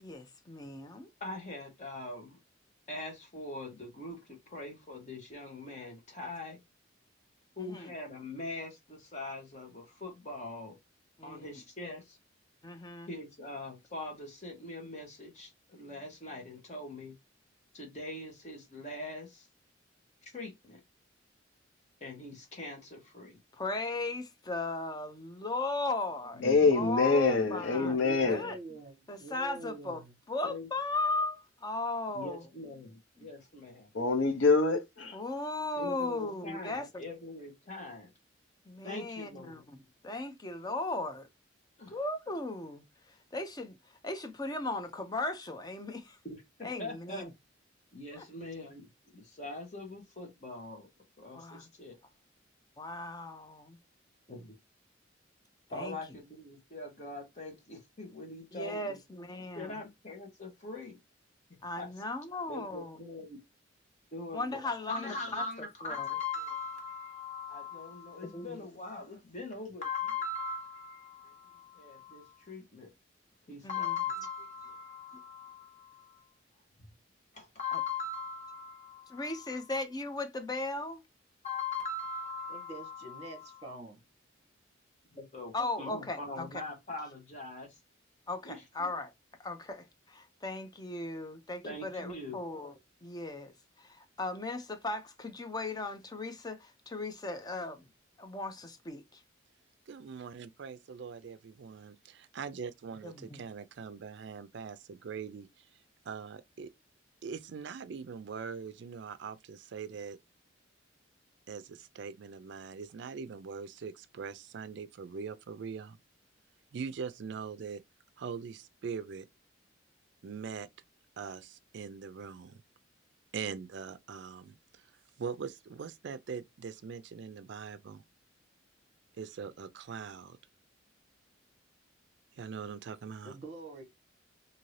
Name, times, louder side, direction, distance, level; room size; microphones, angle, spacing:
voice 1, 0.0-1.1 7.6-7.9 11.2-11.6 12.6-13.1 23.5-26.4 26.8-28.0 28.3-28.6 29.1-32.4 33.2-33.3 35.1-37.0 38.7-41.3 41.9-46.2 46.6-47.3 48.1-48.2 51.3-51.6 52.8-53.8 55.7-56.0 58.5-59.8 61.6-63.0 64.3-65.5 65.8-66.1 68.3-68.7 73.6-73.9 79.1-81.0 85.5-86.5 88.3-89.1 89.4-92.7 93.0-97.9 98.2-99.2 103.0-103.4, left 2 dB, 20° left, 0.5 m, -37 dB
voice 2, 1.2-2.4 2.9-6.6 7.6-10.8 11.2-12.2 13.1-17.2 17.7-19.5 20.3-20.8 22.0-23.4 26.4-27.1 27.7-28.5 30.4-30.7 32.1-33.9 35.7-38.1 38.8-39.6 41.8-42.0 46.2-46.4 46.8-47.3 47.9-50.9 51.2-52.0 54.3-54.5 55.7-59.0 59.5-61.0 61.8-61.9 62.5-63.4 64.1-64.6 64.9-72.9 73.5-76.2 77.3-79.6 81.4-83.7 85.1-85.5 85.8-87.7 88.4-88.9 91.6-92.4, left 3 dB, 40° left, 1.1 m, -41 dB
voice 3, 26.4-28.4 33.9-35.2, left 4 dB, 80° left, 0.7 m, -25 dB
voice 4, 27.7-28.9 29.2-30.1 82.5-84.0 133.2-133.8, right 3 dB, 35° right, 1.0 m, -46 dB
voice 5, 99.9-105.7 106.1-106.7 107.2-110.2 111.5-116.0 116.7-117.8 118.2-119.3 120.2-120.7 121.2-122.6 123.3-124.9 125.2-128.0 129.2-130.4 132.3-133.3, right 6 dB, 60° right, 0.4 m, -42 dB
2.7 x 2.6 x 3.1 m
head